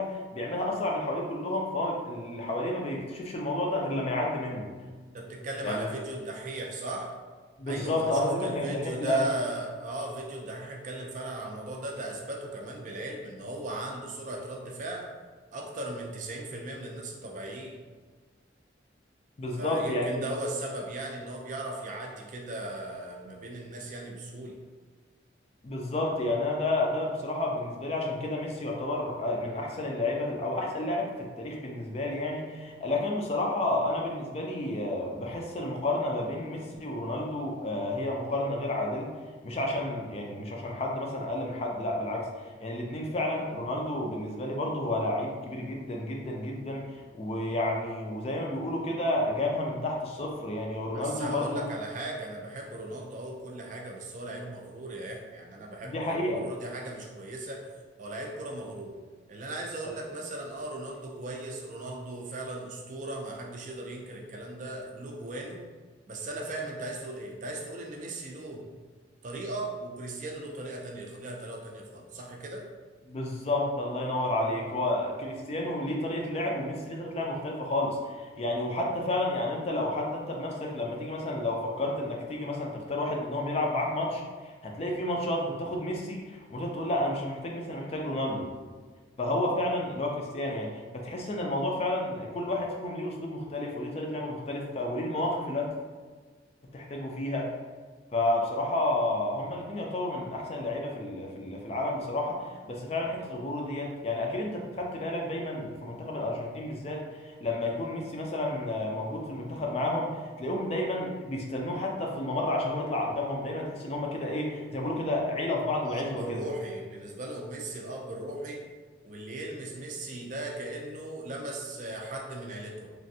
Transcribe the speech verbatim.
بيعملها اسرع من اللي حواليه كلهم، فهو اللي حواليه ما بيكتشفش الموضوع ده غير لما يعدي منه. انت بتتكلم على يعني فيديو الدحيح صح؟ بالظبط. ايوه شفت الفيديو ده. اه فيديو الدحيح اتكلم فعلا عن الموضوع ده. ده اثبته كمان بالعلم ان هو عنده سرعه رد فعل اكتر من تسعين في المية من الناس الطبيعيين. بالظبط. يعني ده هو السبب، يعني ان هو بيعرف يعدي كده ما بين الناس يعني بسهوله. بالظبط. يعني انا ده ده بصراحه بالنسبه لي عشان كده ميسي يعتبر من احسن اللعيبه او احسن لاعب في التاريخ بالنسبه لي يعني. لكن بصراحه انا بالنسبه لي آه، بحس المقارنه ما بين ميسي ورونالدو آه، هي مقارنه غير عادله. مش عشان يعني مش عشان حد مثلا اقل من حد، لا بالعكس. يعني الاثنين فعلا، رونالدو بالنسبه لي برضه هو لعيب كبير جدا جدا جدا، ويعني وزي ما بيقولوا كده جابها من تحت الصفر. يعني بس رونالدو هقول لك برضه. على حاجه، انا بحب رونالدو اه وكل حاجه، بس هو لعيب مغرور يا اخي. يعني انا دي بحبه لعيب مغرور، دي حقيقه. حاجه مش كويسه. هو لعيب كوره مغرور. اللي انا عايز اقول لك مثلا اه رونالدو كويس، رونالدو فعلا اسطوره، ما حدش يقدر ينكر الكلام ده، له جوانه. بس انا فاهم انت عايز تقول ايه. انت عايز تقول ان ميسي له طريقه وكريستيانو له طريقه تانيه، خليها طريقه تانيه خالص، صح كده؟ بالظبط، الله ينور عليك. هو كريستيانو ليه طريقه لعب وميسي ليه طريقه لعب مختلفه خالص. يعني وحتى فعلا يعني انت لو حتى انت بنفسك لما تيجي مثلا لو فكرت انك تيجي مثلا تختار واحد منهم يلعب معاك ماتش، هتلاقي في ماتشات بتاخد ميسي وتقول تقول لا انا مش محتاج ميسي، انا محتاج رونالدو. فهو فعلا اللي هو كريستيانو يعني بتحس ان الموضوع فعلا كل واحد فيهم ليه اسلوب مختلف وليه طريقه لعب مختلفه وليه المواقف اللي بتحتاجوا فيها. فبصراحة هما الاثنين يعتبروا من أحسن اللعيبة في ال- في ال- في العالم بصراحة. بس فعلا حتة الغرور ديت، يعني أكيد أنت خدت بالك دايما في منتخب الأرجنتين بالذات لما يكون ميسي مثلا موجود في المنتخب معاهم، تلاقيهم دايما بيستنوه حتى في الممر عشان هو يطلع قدامهم. دايما تحس إن هما كده إيه زي ما بيقولوا كده عيلة في بعض الاب وعزوة كده. الروحي بالنسبه لهم، ميسي الاب الروحي، واللي يلمس ميسي ده كانه لمس حد من عيلته.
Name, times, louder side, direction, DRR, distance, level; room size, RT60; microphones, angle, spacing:
voice 1, 0.0-4.7 5.6-5.9 7.6-9.3 19.4-20.2 25.6-39.1 39.4-51.6 55.8-56.4 73.1-88.5 89.2-95.7 96.7-97.5 98.1-116.4, left 1 dB, 30° left, 0 dB, 0.3 m, -31 dB
voice 2, 5.1-7.1 7.7-15.1 15.5-17.7 19.6-24.6 50.9-57.7 58.0-59.0 59.3-65.6 66.1-68.6 69.2-72.6 103.2-103.3 115.8-118.6 119.0-122.9, right 1 dB, 40° right, 0 dB, 0.4 m, -37 dB
3.0 x 2.5 x 2.7 m, 1.5 s
head